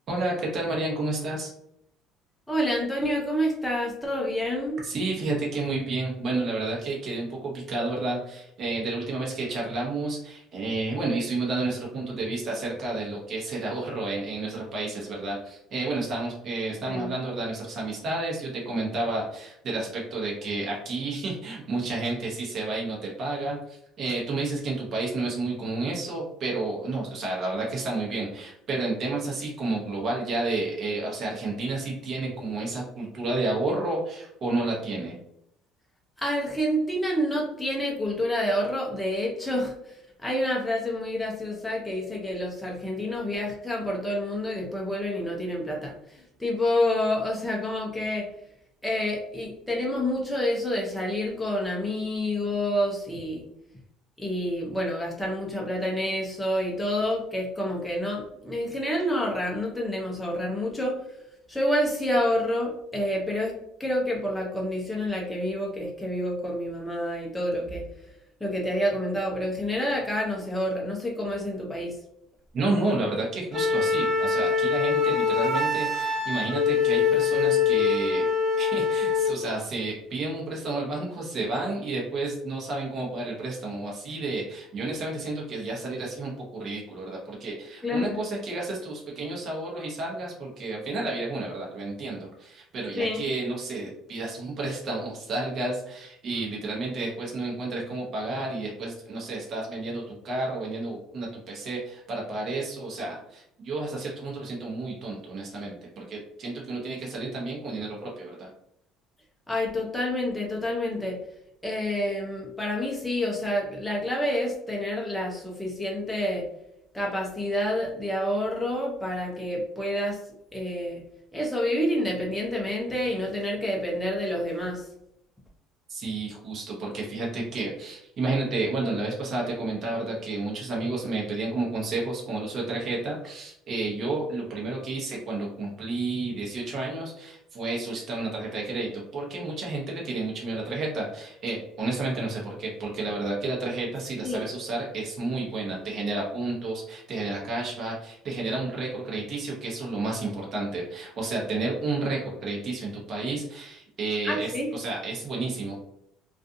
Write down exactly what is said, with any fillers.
Hola, ¿qué tal, Marian? ¿Cómo estás? Hola Antonio, ¿cómo estás? ¿Todo bien? Sí, fíjate que muy bien. Bueno, la verdad que quedé un poco picado, ¿verdad? Eh, de la última vez que charlamos, eh, bueno, y estuvimos dando nuestros puntos de vista acerca de lo que es el ahorro en, en nuestros países, ¿verdad? Eh, bueno, estábamos, eh, estábamos Sí. hablando, ¿verdad?, de nuestras amistades. Yo te comentaba del aspecto de que aquí mucha gente sí se va y no te paga. Eh, tú me dices que en tu país no es muy común eso, pero no, o sea, la verdad que está muy bien. Pero en temas así como global, ya de, eh, o sea, Argentina sí tiene como esa cultura de ahorro o no la tiene. Argentina no tiene cultura de ahorro, de hecho, hay una frase muy graciosa que dice que los argentinos viajan por todo el mundo y después vuelven y no tienen plata. Tipo, o sea, como que eh, y tenemos mucho de eso de salir con amigos y, y bueno, gastar mucha plata en eso y todo, que es como que no, en general no ahorrar, no tendemos a ahorrar mucho. Yo igual sí ahorro, eh, pero es creo que por la condición en la que vivo, que es que vivo con mi mamá y todo lo que, lo que te había comentado, pero en general acá no se ahorra, no sé cómo es en tu país. No, no, la verdad que justo así. O sea, aquí la gente literalmente, imagínate que hay personas que, o sea, se piden un préstamo al banco, se van y después no saben cómo pagar el préstamo. Así de, yo honestamente siento que ya salir así es un poco ridículo, ¿verdad? Porque una Claro. cosa es que gastes tus pequeños ahorros y salgas, porque al final la vida es una, ¿verdad? Lo entiendo. Pero ya Sí. que, no sé, pidas un préstamo, salgas y literalmente después no encuentres cómo pagar y después, no sé, estás vendiendo tu carro, vendiendo una tu P C para pagar eso, o sea, yo hasta cierto punto lo siento muy tonto, honestamente, porque siento que uno tiene que salir también con dinero propio, ¿verdad? Ay, totalmente, totalmente. Em, para mí sí, o sea, la clave es tener la suficiente capacidad de ahorro para que puedas, eh, eso, vivir independientemente y no tener que depender de los demás. Sí, justo, porque fíjate que, imagínate, bueno, la vez pasada te comentaba, ¿verdad?, que muchos amigos me pedían como consejos con el uso de tarjeta. Eh, yo lo primero que hice cuando cumplí dieciocho años fue solicitar una tarjeta de crédito, porque mucha gente le tiene mucho miedo a la tarjeta. Eh, honestamente no sé por qué, porque la verdad que la tarjeta, si la sabes Sí. usar, es muy buena, te genera puntos, te genera cashback, te genera un récord crediticio, que eso es lo más importante. O sea, tener un récord crediticio en tu país. Ah, Eh, es, o sí. sea, es buenísimo.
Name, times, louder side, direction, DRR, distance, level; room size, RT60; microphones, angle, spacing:
voice 1, 0.1-1.5 4.8-35.2 72.5-78.3 78.6-108.5 125.9-155.9, right 2 dB, 45° right, -3 dB, 0.8 m, -31 dB
voice 2, 2.5-4.8 16.9-17.1 36.2-39.9 40.2-48.3 48.8-53.4 54.2-61.0 61.5-63.5 63.8-67.8 68.4-72.0 87.8-88.2 93.0-93.3 109.5-111.2 111.6-116.5 116.9-120.2 120.5-121.0 121.3-124.9 144.2-144.4 154.2-154.7, left 1 dB, 5° left, -2 dB, 0.5 m, -28 dB
Wind instrument woodwind instrument, 73.5-79.3, left 5 dB, 30° right, 1.1 m, -24 dB
2.4 x 2.4 x 2.5 m, 0.78 s
cardioid pair, 115°, 0 cm